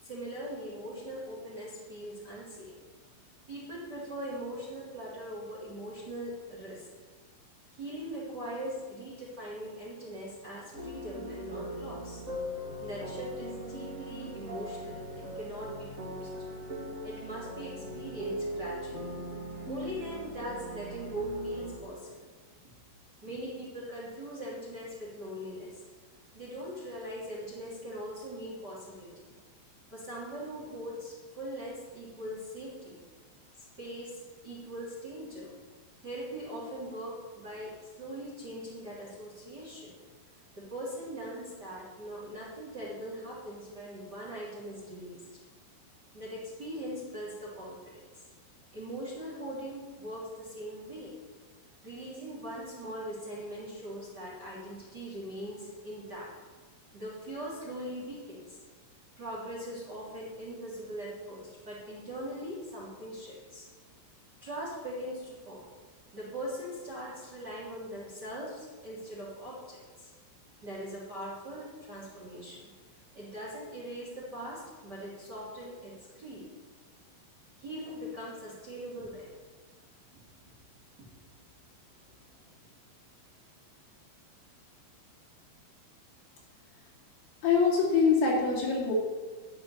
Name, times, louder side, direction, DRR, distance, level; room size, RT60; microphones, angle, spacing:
voice 1, 0.0-2.7 3.5-6.9 7.7-12.2 12.8-16.3 17.0-19.1 19.7-22.3 23.2-25.8 26.3-29.3 29.9-33.0 33.5-35.5 36.0-39.9 40.5-45.2 46.1-48.2 48.7-51.1 51.8-56.3 56.9-58.6 59.2-63.7 64.4-65.7 66.1-70.1 70.6-72.7 73.1-76.4 77.6-79.3, equal, 25° right, -5 dB, 2.9 m, -41 dB
sound 1, 10.7-21.8, equal, 85° right, 0.7 m, -39 dB
voice 2, 87.4-88.9, left 5 dB, 65° left, -3 dB, 4.6 m, -24 dB
12.0 x 6.9 x 9.9 m, 1.4 s
omnidirectional pair, 5.7 m